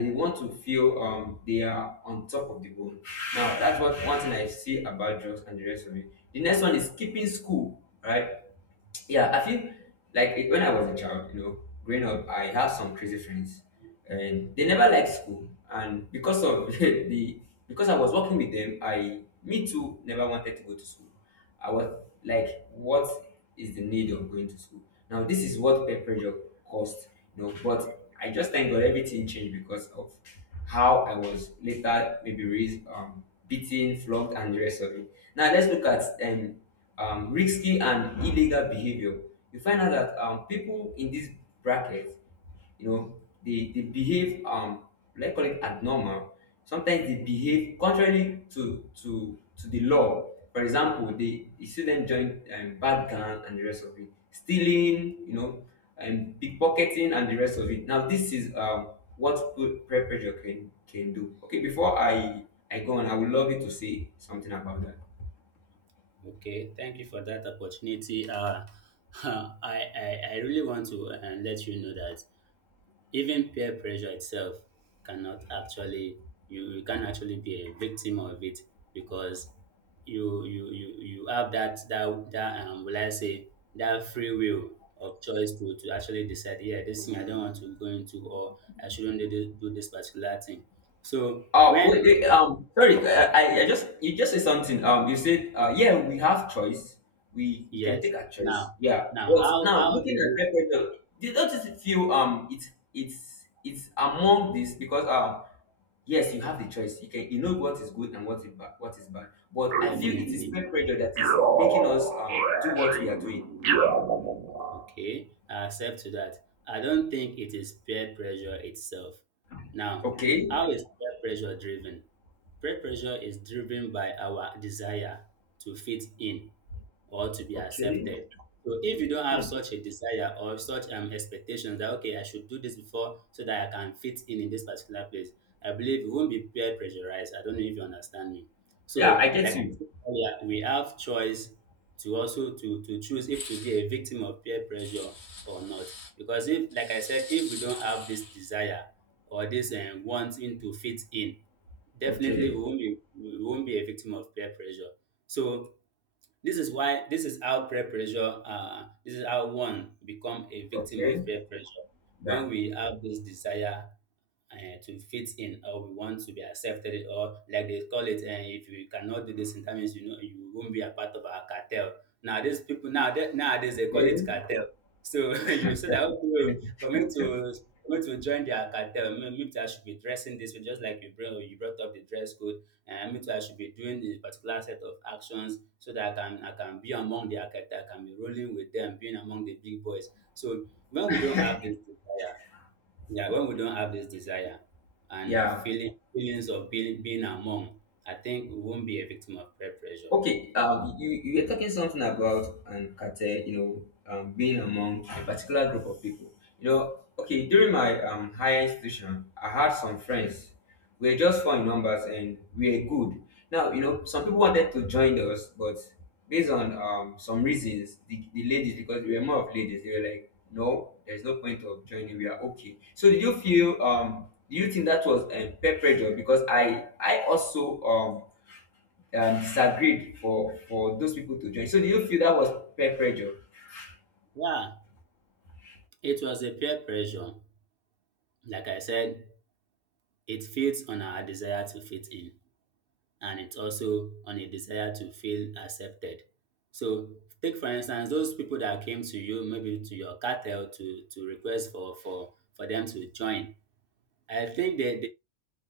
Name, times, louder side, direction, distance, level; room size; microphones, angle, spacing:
voice 1, 0.0-6.1 6.3-7.8 8.0-8.5 8.9-9.9 10.1-13.6 14.1-17.4 17.7-20.9 21.6-24.8 25.1-27.1 27.4-30.3 30.7-33.2 33.5-35.1 35.4-36.6 37.0-39.3 39.5-41.4 41.6-42.2 42.8-44.9 45.2-46.3 46.7-54.1 54.5-55.6 56.0-62.4 62.7-64.9 91.5-96.9 97.3-98.5 98.8-102.7 102.9-103.2 103.6-105.5 106.1-113.5 119.5-119.7 120.0-120.6 127.5-128.2 129.3-129.5 139.0-139.8 152.1-152.6 160.7-161.3 162.2-162.5 173.9-174.3 175.5-176.0 176.4-176.6 177.2-177.3 191.1-191.6 195.2-195.7 200.1-206.3 206.6-210.5 211.0-213.2 213.5-215.8 216.3-228.6 229.1-234.0 235.6-235.7, left 4 dB, 85° left, 1.7 m, -27 dB
voice 2, 66.2-68.8 69.1-72.2 73.1-74.6 75.0-78.7 78.9-79.5 80.1-90.6 91.0-92.1 97.7-98.1 98.4-98.7 99.1-100.4 109.9-110.5 114.7-116.4 116.7-119.2 119.7-120.2 120.5-122.0 122.6-125.2 125.7-126.5 127.1-128.2 128.6-135.3 135.6-138.5 138.9-139.6 140.0-141.5 142.0-145.2 145.5-148.9 149.3-151.4 152.0-154.9 155.3-155.7 156.4-161.8 162.2-163.9 164.5-174.7 175.0-182.6 182.9-190.1 190.4-190.7 190.9-191.8 192.1-192.4 193.1-194.6 195.1-197.8 198.1-200.1 234.3-234.8 236.0-237.4 238.4-239.3 240.3-242.3 243.2-246.2 246.7-252.3 252.6-253.5 254.3-255.1, right 6 dB, 55° right, 0.8 m, -33 dB
zarkovox lo, 109.7-110.7 111.2-114.8, right 8 dB, 90° right, 1.0 m, -26 dB
sound 1, 143.3-143.8 144.8-146.1 146.7-148.4, left 4 dB, 60° left, 1.1 m, -43 dB
3.4 x 2.1 x 3.8 m
omnidirectional pair, 1.3 m